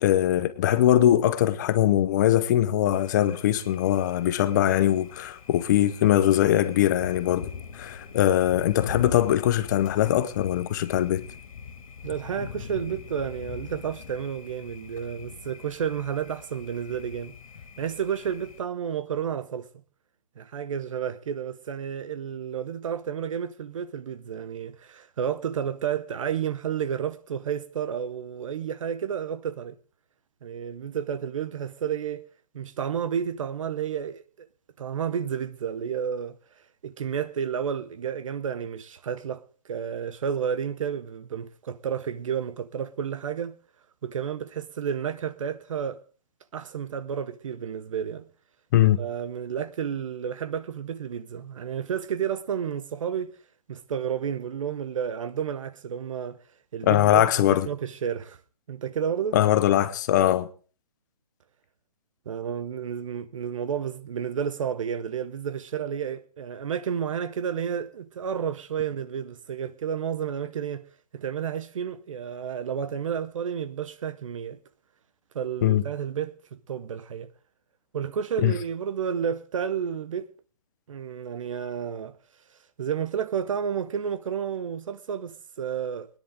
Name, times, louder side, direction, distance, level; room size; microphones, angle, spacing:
voice 1, 0.0-7.5 7.8-11.2 48.7-49.0 56.9-57.7 59.3-60.5 75.6-75.8 78.4-78.5, left 12 dB, 30° left, 0.7 m, -21 dB
Thunder, 2.9-18.6, left 6 dB, 60° left, 2.4 m, -42 dB
voice 2, 12.0-17.3 17.8-19.7 20.4-29.8 30.4-32.2 32.5-34.5 34.8-36.4 36.8-43.6 44.0-46.0 46.5-48.2 49.0-53.3 53.7-56.4 56.7-58.4 58.7-59.4 62.3-70.8 71.1-74.6 75.3-77.3 77.9-80.3 80.9-82.2 82.8-86.1, right 8 dB, 55° right, 0.8 m, -31 dB
23.5 x 10.5 x 3.8 m
hypercardioid pair, 160°, 19 cm